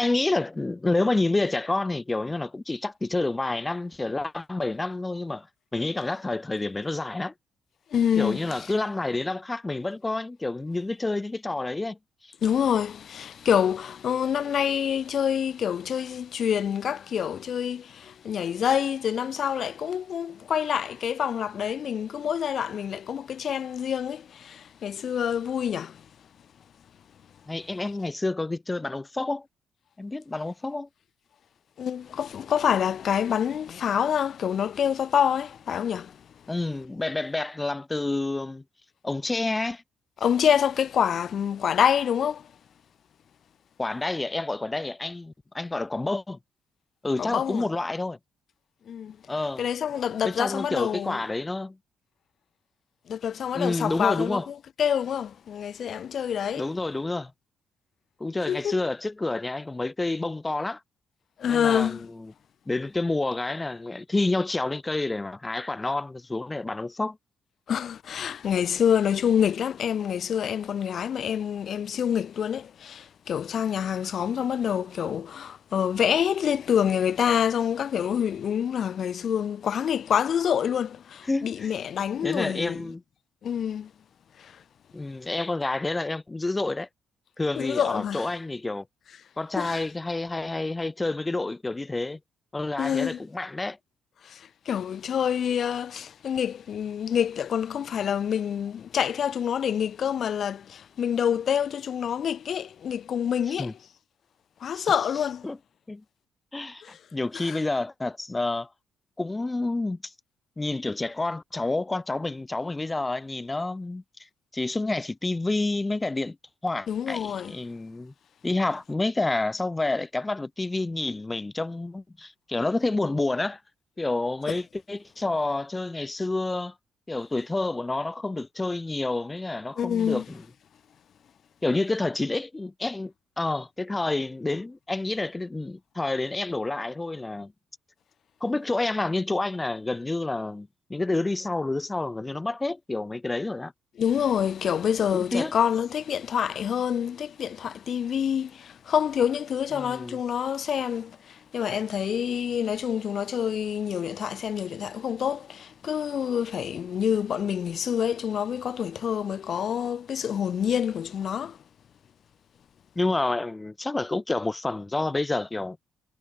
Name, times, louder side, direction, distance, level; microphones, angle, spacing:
voice 1, 0.0-5.5 5.7-7.3 8.2-12.0 12.2-12.3 27.5-29.5 30.0-30.9 36.5-38.6 39.0-39.8 43.8-46.4 47.0-48.2 49.3-49.6 50.2-51.8 53.5-54.5 56.6-57.3 58.2-60.8 61.5-62.3 62.7-67.2 81.3-81.7 82.2-83.0 84.9-86.9 87.4-88.8 89.4-92.2 92.5-93.8 103.5-103.7 104.7-104.9 105.4-105.6 105.9-106.0 106.5-108.7 109.2-110.1 110.6-114.0 114.5-116.4 116.6-118.1 118.4-123.6 124.0-126.7 127.1-130.4 131.6-137.5 138.4-143.7 145.1-145.5 149.7-150.2 162.9-165.8, left 2 dB, 20° left, 1.4 m, -29 dB
voice 2, 7.9-8.7 12.4-26.1 31.8-36.2 40.2-42.5 47.2-47.7 48.9-49.2 49.6-51.2 53.1-56.7 58.5-58.8 61.4-62.1 67.7-82.8 83.4-83.9 84.4-84.6 87.6-88.3 89.6-89.9 92.8-93.2 94.2-103.8 104.6-105.5 106.8-107.0 107.3-107.6 116.9-117.6 124.5-124.6 129.8-130.2 144.0-161.6, left 8 dB, 60° left, 1.6 m, -27 dB
cardioid pair, 90°, 0 cm